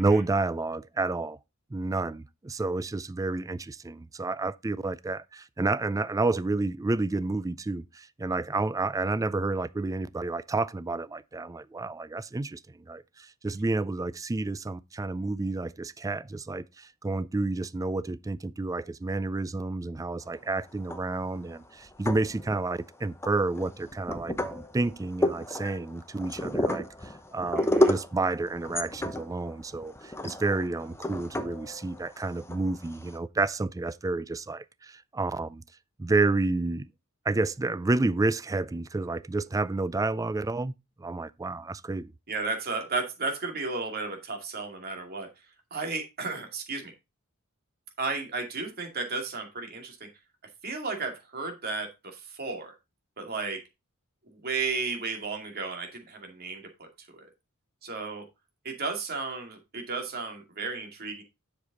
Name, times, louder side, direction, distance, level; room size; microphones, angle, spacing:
voice 1, 0.0-1.4 1.7-35.6 36.0-36.9 37.3-40.7 41.0-42.1, right 3 dB, 15° right, 0.3 m, -30 dB
sound 1, 20.7-21.4 21.9-22.8 23.2-33.2, left 1 dB, 10° left, 0.8 m, -31 dB
voice 2, 27.6-27.9 42.3-45.3 45.7-46.9 48.0-50.1 50.6-52.7 53.2-53.6 54.3-56.9 57.1-57.3 57.8-58.2 58.6-61.2, right 4 dB, 45° right, 2.4 m, -34 dB
7.6 x 6.6 x 3.9 m
head